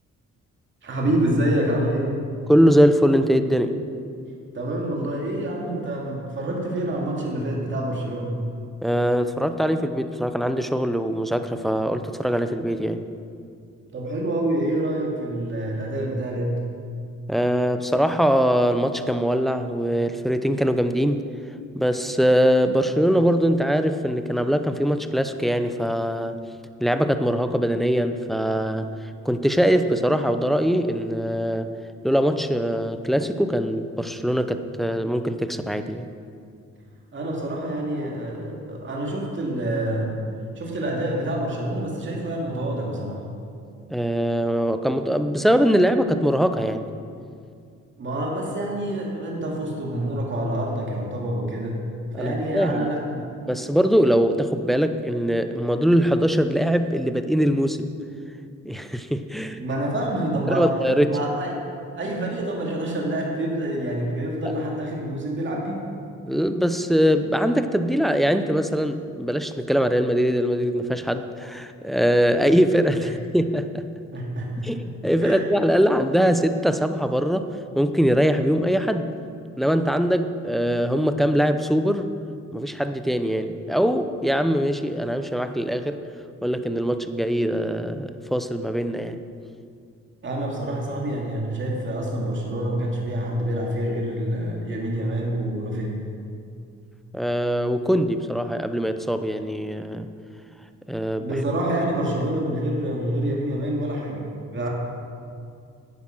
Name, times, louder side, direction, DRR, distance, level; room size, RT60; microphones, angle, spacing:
voice 1, 0.8-2.2 4.5-8.4 13.9-16.6 37.1-40.1 40.6-43.2 48.0-51.8 52.2-53.3 59.5-60.7 61.0-61.6 62.0-65.8 74.1-74.7 75.2-75.4 90.2-96.0 101.2-104.7, right 1 dB, 40° right, -2 dB, 2.4 m, -27 dB
voice 2, 2.5-3.8 8.8-13.0 17.3-21.2 21.7-26.4 26.8-31.8 32.0-36.1 43.9-46.8 52.1-52.9 53.5-57.9 58.6-59.6 60.5-61.2 64.4-64.5 66.3-73.9 74.6-79.1 79.6-82.1 82.5-86.0 86.4-89.2 97.1-100.1 100.9-101.3, equal, ahead, 9 dB, 0.6 m, -22 dB
10.0 x 8.9 x 6.0 m, 2.3 s
cardioid pair, 90°, 30 cm